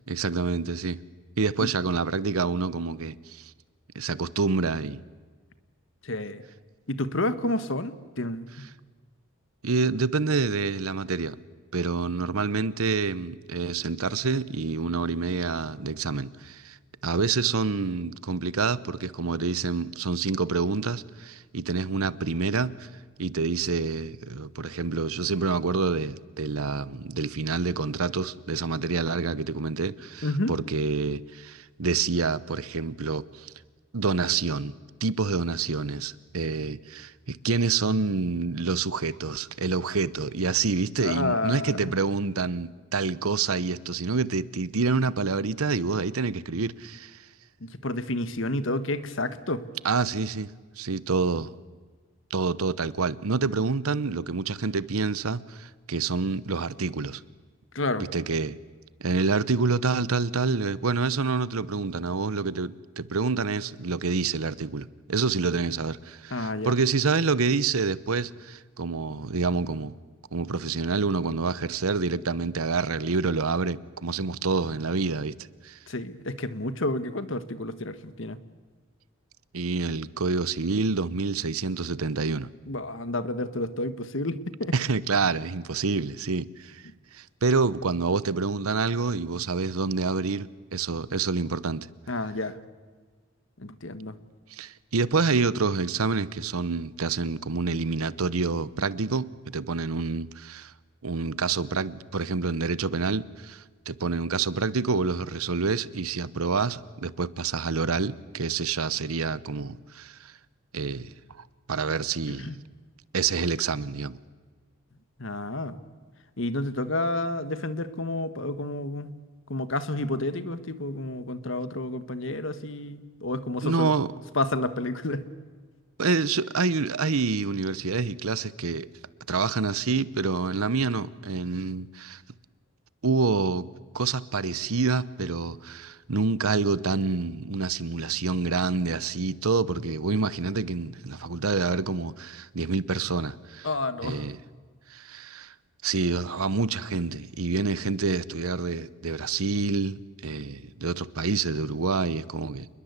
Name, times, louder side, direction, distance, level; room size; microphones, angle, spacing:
voice 1, 0.1-1.0 1.4-3.5 3.9-5.0 9.6-11.4 11.7-16.8 17.0-22.9 23.2-33.5 33.9-34.7 35.0-47.2 49.8-51.5 52.3-57.2 58.0-58.6 59.0-69.9 70.3-75.3 75.6-75.8 79.5-82.5 84.7-86.8 87.1-91.9 94.5-100.7 101.0-110.3 110.7-111.1 111.7-112.5 113.1-114.2 123.6-124.1 126.0-128.9 129.3-132.2 133.0-133.7 133.9-143.7 144.0-144.4 144.9-145.5 145.8-152.7, right 4 dB, 90° right, 0.9 m, -27 dB
voice 2, 6.0-6.4 6.9-8.7 30.2-30.5 41.0-41.9 47.6-49.6 57.7-58.1 66.3-66.7 75.9-78.4 82.7-84.7 92.1-92.6 93.6-94.2 112.3-112.6 115.2-115.7 116.4-119.1 119.5-123.9 124.3-125.3 143.6-144.2, left 2 dB, 60° left, 1.5 m, -30 dB
28.0 x 21.5 x 8.2 m
head